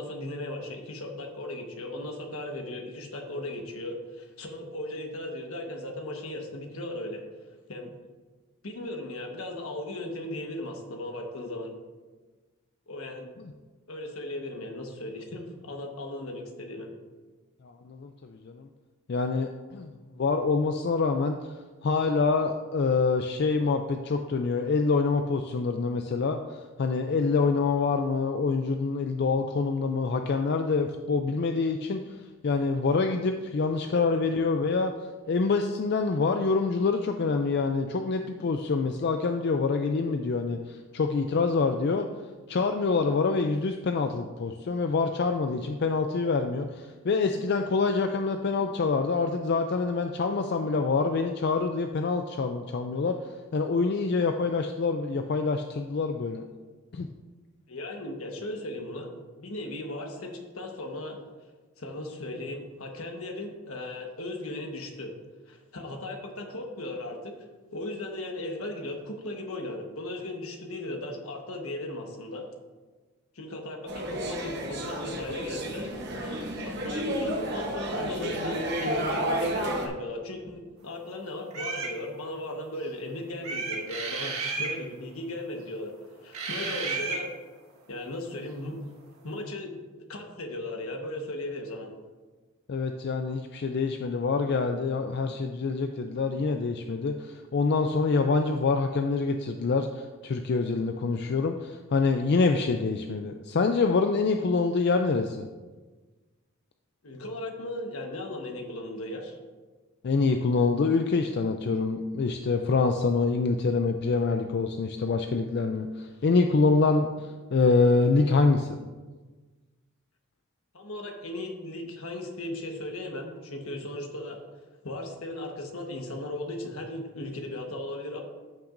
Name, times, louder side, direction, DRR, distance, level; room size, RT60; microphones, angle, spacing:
voice 1, 0.0-7.2 7.7-7.9 8.6-11.7 12.9-13.3 13.9-16.9 33.9-34.2 57.7-59.1 59.4-61.2 61.8-65.1 65.5-67.2 67.7-72.5 73.3-75.9 76.2-85.9 86.2-87.3 87.9-88.8 89.2-89.8 90.1-91.9 107.0-109.4 120.7-124.4 124.8-128.2, left 1 dB, 75° left, 2 dB, 1.2 m, -37 dB
voice 2, 19.1-19.9 20.2-21.4 21.8-26.4 26.8-32.0 32.4-34.9 35.3-42.1 42.5-53.2 53.5-56.4 56.9-57.1 92.7-105.5 110.0-117.1 117.5-118.7, left 4 dB, 50° left, 5 dB, 0.3 m, -26 dB
sound 1, 73.9-79.9, right 1 dB, 50° right, 1.0 m, -31 dB
sound 2, 81.5-81.9 83.4-84.7 86.3-87.2, right 4 dB, 75° right, 1.7 m, -32 dB
13.0 x 5.8 x 2.6 m, 1.3 s
head